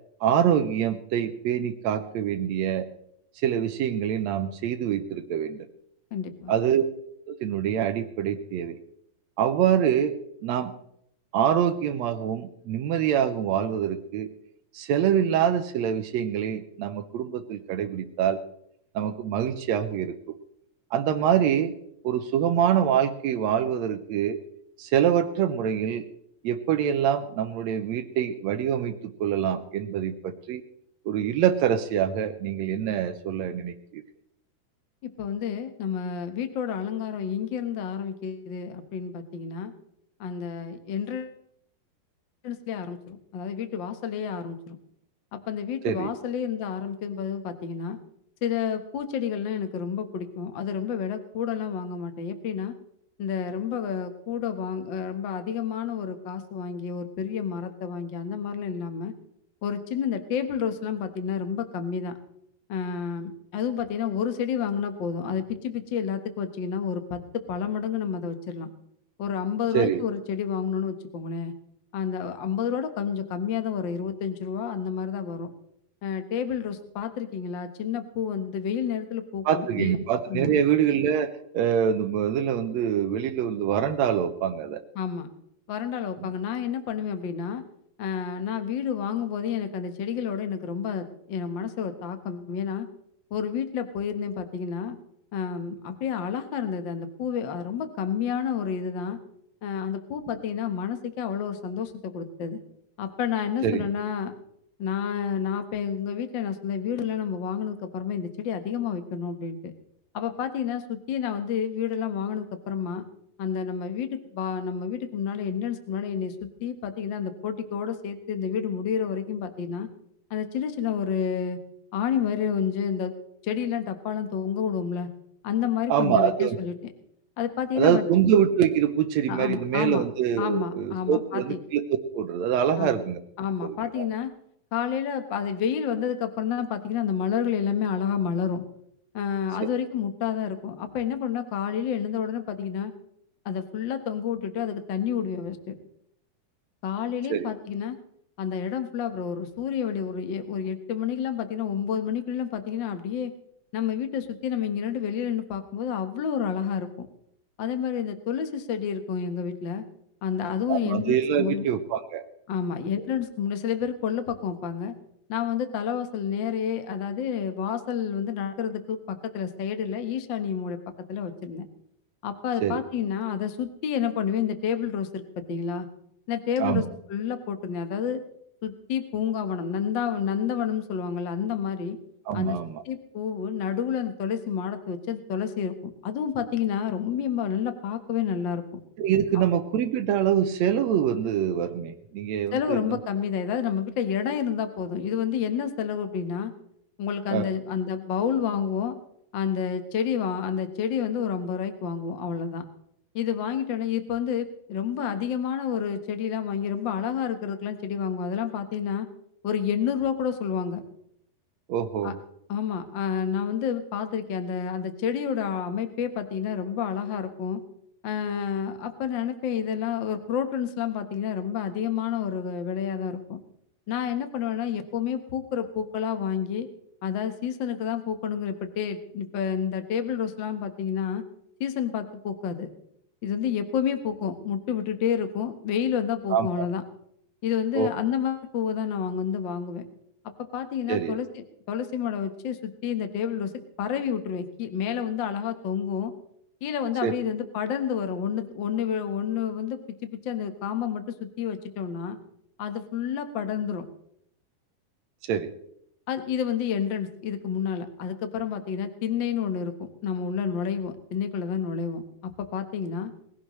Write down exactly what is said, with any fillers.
ஆரோக்கியத்தை பேணி காக்க வேண்டிய சில விஷயங்களை நாம் செய்து வைத்திருக்க வேண்டும். கண்டிப்பா. அது குடும்பத்தினுடைய அடிப்படை தேவை. அவ்வாறு நாம் ஆரோக்கியமாகவும், நிம்மதியாகவும் வாழ்வதற்கு செலவில்லாத சில விஷயங்களை நம்ம குடும்பத்தில் கடைபிடித்தால் நமக்கு மகிழ்ச்சியாக இருக்கும். அந்த மாரி ஒரு சுகமான வாழ்க்கை வாழ்வதற்கு செலவற்ற முறையில் எப்படியெல்லாம் நம்முடைய வீட்டை வடிவமைத்துக் கொள்ளலாம் என்பதைப் பற்றி ஒரு இல்லத்தரசியாக நீங்கள் என்ன சொல்ல நினைக்கிறீர்கள்? இப்ப வந்து நம்ம வீட்டோட அலங்காரம் எங்கேருந்து ஆரம்பிக்குது அப்படின்னு பார்த்தீங்கன்னா, அந்த என்ட்ரன்ஸ்லயே ஆரம்பிச்சுரும். அதாவது வீட்டு வாசல்லயே ஆரம்பிச்சுரும். அப்ப அந்த வீட்டு சரி, வாசல்லயே இருந்து ஆரம்பிக்கும்போது பார்த்தீங்கன்னா, சில பூச்செடிகள்லாம் எனக்கு ரொம்ப பிடிக்கும். அது ரொம்ப விலை கூடலாம் வாங்க மாட்டேன். எப்படின்னா, இந்த ரொம்ப கூட வாங் அ ரொம்ப அதிகமான ஒரு காசு வாங்கி, ஒரு பெரிய மரத்த வாங்கி அந்த மாரிலாம் இல்லாம, ஒரு சின்ன இந்த டேபிள் ரோஸ்லாம் பார்த்தீங்கன்னா, ரொம்ப கம்மி தான். அ அதுவும் பார்த்தீங்கன்னா, ஒரு செடி வாங்குனா போதும். அத பிச்சு பிச்சு எல்லாத்துக்கும் வச்சீங்கன்னா, ஒரு பத்து பல மடங்கு நம்ம அத வச்சிரலாம். ஒரு ரூ. சரி, 50க்கு ஒரு செடி வாங்கணும்னு வச்சுக்கோங்களேன். அந்த ரூ. ஐம்பது கொஞ்சம் கம்மியா தான் வரும். ரூ. இருபத்தி ஐந்து அந்த மாரி தான் வரும். அ டேபிள் ரோஸ் பார்த்துருக்கீங்களா? சின்ன பூ வந்து வெயில் நேரத்தில பூக்கும். பார்த்துருக்கேங்க. வெயில் பார்த்து ம். நெறைய வீடுகள்ல அ இந்த ம இதுல வந்து வெளியில வந்து வராண்டால வைப்பாங்க அத. ஆமா. வராண்டால வைப்பாங்க. நான் என்ன பண்ணுவேன் அப்டின்னா, அ நான் வீடு வாங்கும்போதே எனக்கு அந்த செடிகளோட எனக்கு ரொம்ப என் மனசுல ஒரு தாக்கம். ஏன்னா, ஒரு வீட்ல போயிருந்தேன் பார்த்தீங்கன்னா, அம் அப்படியே அழகா இருந்தது. அந்த பூவே அது ரொம்ப கம்மியான ஒரு இதுதான். அ அந்த பூ பார்த்தீங்கன்னா, மனசுக்கே அவ்வளோ ஒரு சந்தோஷத்த குடுத்தது. அப்ப நான் என்ன சரி, சொன்னேன்னா, நான் நான் அப்ப எங்க வீட்ல நான் சொன்னேன், வீடுலாம் நம்ம வாங்குனதுக்கு அப்புறமா இந்த செடி அதிகமா வைக்கணும் அப்டின்ட்டு. அப்ப பார்த்தீங்கன்னா, சுத்தி நான் வந்து வீடெல்லாம் வாங்குனதுக்கு அப்புறமா அந்த நம்ம வீட்டுக்கு பா நம்ம வீட்டுக்கு முன்னால என்ட்ரன்ஸ்க்கு முன்னால என்னைய சுத்தி பார்த்தீங்கன்னா, அந்த போர்டிகோட சேர்த்து இந்த வீடு முடியிற வரைக்கும் பார்த்தீங்கன்னா, அந்த சின்ன சின்ன ஒரு ஆணி மாரி கொஞ்சம் இந்த செடியெல்லாம் டப்பாலாம் தொங்க விடுவோம்ல, அந்த மாரி ஆமா. கொஞ்சம் வைக்க அது சொல்லிட்டேன். அது பார்த்தீங்கன்னா அதாவது வச் தொங்க விட்டு வைக்கிற பூச்செடி மாரி, ஆமா, இந்த மேல ஆமா, வந்து ஆமா, ஆமா. சோத்துல இருந்து பாத்தி கீழ தொங்க விடுறது. அது அழகா ஆமா, இருக்குங்க. ஆமா. பார்க்கிறதுக்கு. பார்த்தீங்கன்னா, காலையில ப அது வெயில் வந்ததுக்கு அப்புறம் தான் பார்த்தீங்கன்னா, அந்த மலர்கள் எல்லாமே அழகா மலரும். அ சரி, அதுவரைக்கும் முட்டா தான் இருக்கும். அப்ப என்ன பண்ணேன், காலையில எழுந்த உடனே பார்த்தீங்கன்னா, அத ஃபுல்லா தொங்க விட்டுட்டு அதுக்கு தண்ணி விடுவேன் ஃபர்ஸ்ட்டு. காலையிலயே சரி. பார்த்தீங்கன்னா, அந்த இடம் ஃபுல்லா அப்புறம் ஒரு சூரிய ஒளி ஒரு எ ஒரு எட்டு மணிக்கெல்லாம் பார்த்தீங்கன்னா, ஒன்பது மணிக்குள்ளலாம் பார்த்தீங்கன்னா, அப்படியே நம்ம வீட்ட சுத்தி நம்ம இங்க நின்னுட்டு வெளியில நின்னு பார்க்கும்போது அவ்வளோ ஒரு அழகா இருக்கும். அதேமாரி இந்த துளசி செடி இருக்கும் எங்க வீட்ல. அந்த அதுவும் ஆமா. அது எல்லா என்ட்ரன்ஸ்க்கு முன் வீட்லயும் வைப்பாங்க. ஆமா. என்ட்ரன்ஸ்க்கு முன்ன சில பேர் கொல்ல பக்கம் வைப்பாங்க. நான் வந்து தலைவாசல் நேரயே அதாவது வாசல் வந்து நடக்கிறதுக்கு பக்கத்தில சைடுல ஈசானிய மூலை பக்கத்தில வச்சிருந்தேன். அப்ப அத சரி. பார்த்தீங்கன்னா, அத சுத்தி என்ன பண்ணுவேன், இந்த டேபிள் ரோஸ் இருக்கு பார்த்தீங்களா? இந்த டேபிள் ஆமா. ரோஸ் ஃபுல்லா போட்டிருந்தேன். அதாவது சுத்தி பூங்காவனம், நந்தா நந்தவனம்னு சொல்லுவாங்கல்ல, அந்த மாரி ஆமா, அந்த ஆமா. சுத்தி பூவு, நடுவுல அந்த துளசி மாடத்த வச்சு அந்த துளசி இருக்கும். அதுவும் பார்த்தீங்கன்னா, ரொம்ப நல்லா பார்க்கவே நல்லாருக்கும். இதுக்கு நம்ம குறிப்பிட்ட அளவு செலவு வந்து வருமே. நீங்க வந்து செலவு ரொம்ப நம்ம கம்மி தான். ஏதாவது நம்ம வீட்ல இடம் இருந்தா போதும். இது வந்து என்ன செலவு அப்டின்னா, உங்களுக்கு அந்த அ அந்த பவுல் வாங்குவோம். அந்த செடி வா அந்த செடி வந்து ஒரு ரூ. 50க்கு வாங்குவோம். அவ்வளோதான். இது வாங்கிட்டோனே இப்ப வந்து ரொம்ப அதிகமான ஒரு செடிலாம் வாங்கி ரொம்ப அழகா இருக்கிறதுக்கெல்லாம் செடி வாங்குவோம். அதெல்லாம் பார்த்தீங்கன்னா, ஒரு ரூ. எண்ணூறு கூட சொல்லுவாங்க. ஓஹோ! அ ஆமா. அ நான் வந்து பார்த்துருக்கேன். அந்த அந்த செடியோட அமைப்பே பார்த்தீங்கன்னா, ரொம்ப அழகா இருக்கும். அ அப்ப நெனைப்பேன் இதெல்லாம் ஒரு குரோட்டன்ஸ்லாம் பார்த்தீங்கன்னா, ரொம்ப அதிகமான ஒரு விலையா தான் இருக்கும். நான் என்ன பண்ணுவேன்னா, எப்பவுமே பூக்கிற பூக்களா வாங்கி, அதாவது சீசனுக்கு தான் பூக்கணுங்கிற இப்ப டே இப்ப இந்த டேபிள் ரோஸ்லாம் பார்த்தீங்கன்னா, சீசன் பார்த்து பூக்காது. இது வந்து எப்பவுமே பூக்கும். மொட்டு விட்டுட்டே இருக்கும். வெயில் வந்தா பூக்கும் ஆமா. அவ்வளோதான். இது வந்து ஓ! அந்த மாரி பூவ தான் நான் வாங்க வந்து வாங்குவேன். அப்ப பார்த்தீங்கன்னா, சரி. துளசி துளசி மாடம் வச்சு சுத்தி இந்த டேபிள் ரோஸ பரவி விட்டுருவேன். கீ மேல வந்து அழகா தொங்கும். கீழ வந்து சரி. அப்படியே இது வந்து படர்ந்து வரும். ஒண்ணு ஒண்ணு வே ஒண்ணு வந்து பிச்சு பிச்சு அந்த காம்ப மட்டும் சுத்தி வச்சுட்டோம்னா, அது ஃபுல்லா படர்ந்துரும். சரி. அது இது வந்து என்ட்ரன்ஸ் இதுக்கு முன்னால. அதுக்கப்புறம் பார்த்தீங்கன்னா, திண்ணைன்னு ஒண்ணு இருக்கும். நம்ம உள்ள நுழைவோம். திண்ணைக்குள்ள தான் நுழைவோம். அப்ப பார்த்தீங்கன்னா,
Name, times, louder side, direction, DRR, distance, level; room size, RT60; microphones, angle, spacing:
voice 1, 0.2-2.9 3.4-5.7 6.5-6.8 7.3-8.8 9.4-10.7 11.3-14.3 14.7-18.4 18.9-20.1 20.9-21.7 22.0-24.4 24.8-26.1 26.4-30.6 31.0-34.0 45.8-46.1 69.7-70.0 79.4-84.8 103.6-103.9 125.9-126.6 127.8-131.8 132.1-133.2 133.6-134.1 147.3-147.5 160.7-162.2 172.6-172.8 176.6-176.8 182.3-182.8 189.0-193.0 197.3-197.5 211.7-212.2 236.3-236.7 237.7-237.9 240.9-241.2 247.0-247.1 255.3-255.5, right 9 dB, 85° right, 7 dB, 1.5 m, -25 dB
voice 2, 6.1-6.5 35.0-39.7 40.2-41.4 42.4-44.8 45.3-48.0 48.4-52.7 53.2-59.1 59.6-62.2 62.7-67.2 67.5-68.7 69.2-71.5 71.9-75.5 76.0-80.0 80.3-80.6 84.9-85.3 85.7-87.6 88.0-92.9 93.3-95.0 95.3-99.2 99.6-102.6 103.0-104.3 104.8-109.6 110.1-113.0 113.4-119.9 120.3-121.6 121.9-123.1 123.4-125.1 125.4-126.7 127.4-128.0 129.3-130.0 130.4-131.6 132.8-133.0 133.4-134.3 134.7-138.6 139.1-142.9 143.4-145.7 146.8-148.0 148.4-153.3 153.7-157.1 157.6-159.8 160.2-161.7 162.5-164.9 165.3-170.8 171.1-171.7 172.2-175.2 175.5-175.9 176.3-178.2 178.6-182.0 182.3-182.6 182.8-188.8 192.5-196.5 197.0-199.0 199.3-202.7 203.1-209.1 209.4-210.8 212.0-212.1 212.5-217.6 218.0-223.4 223.9-226.7 227.0-231.2 231.6-232.7 233.2-236.8 237.4-239.9 240.5-243.5 243.8-246.1 246.6-252.2 252.6-253.8 256.1-263.1, left 8 dB, 75° left, 8 dB, 1.0 m, -29 dB
20.5 x 16.5 x 3.2 m, 0.71 s
omnidirectional pair, 4.3 m